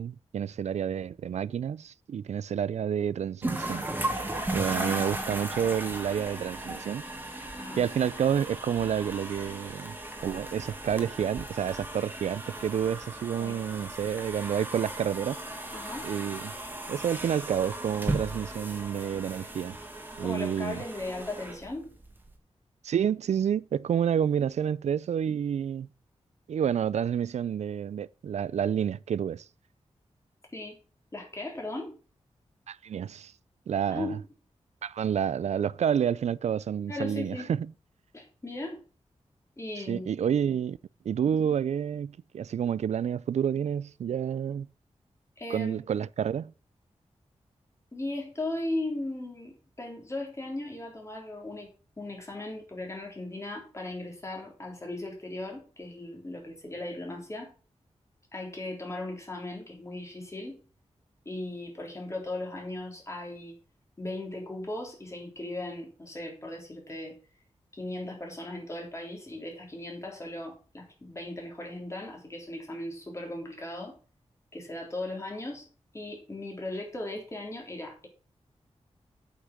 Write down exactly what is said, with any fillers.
tienes el área de, de máquinas y tienes el área de transmisión, por ejemplo. Y bueno, a mí me gusta mucho el área de transmisión, que al fin y al cabo es como la, lo que como esos cables gigantes, o sea, esas torres gigantes que tú ves así como, no sé, cuando vais por las carreteras. Y eso al fin y al cabo es como transmisión de, de energía. ¿Como los Y cables de alta tensión? sí, sí, sí, sí, es como una combinación entre eso y, y bueno, transmisión de, de la- las líneas que tú ves. Sí. ¿Las qué? Perdón. Líneas. Ah, La, perdón, la, la- los cables al fin y al cabo son, claro, son sí, líneas. sí. Mira. Sí, y Y oye, ¿y tú a qué, qué- qué- así como qué planes a futuro tienes ya con, em, con las carreras? Y estoy, mm, pen- yo este año iba a tomar un, e- un examen, porque acá en Argentina, para ingresar al servicio exterior, que es lo que sería la diplomacia, hay que tomar un examen que es muy difícil y, por ejemplo, todos los años hay veinte cupos y se inscriben, no sé, por decirte, quinientas personas en todo el país y de estas quinientas solo las veinte mejores entran, así que es un examen súper complicado que se da todos los años y mi proyecto de este año era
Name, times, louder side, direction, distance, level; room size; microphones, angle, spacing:
voice 1, 0.0-3.9 4.1-7.0 7.7-10.0 10.2-15.4 16.0-16.5 16.9-19.8 20.2-20.8 22.8-25.9 26.5-29.5 32.7-33.3 33.7-34.2 34.8-37.7 39.8-40.8 41.1-44.7 45.5-46.5, right 8 dB, 80° right, 0.4 m, -29 dB
sound 1, 3.4-22.3, right 1 dB, 20° right, 1.8 m, -36 dB
voice 2, 15.7-16.1 20.2-21.9 30.5-30.8 31.1-31.9 33.9-34.2 36.9-37.5 38.1-38.8 39.6-40.1 45.4-45.8 47.9-57.5 58.3-60.6 61.2-63.5 64.0-67.2 67.7-74.0 74.5-75.7 75.9-78.1, left 2 dB, 25° left, 3.4 m, -37 dB
8.2 x 6.0 x 6.4 m
wide cardioid pair, 120°, 11 cm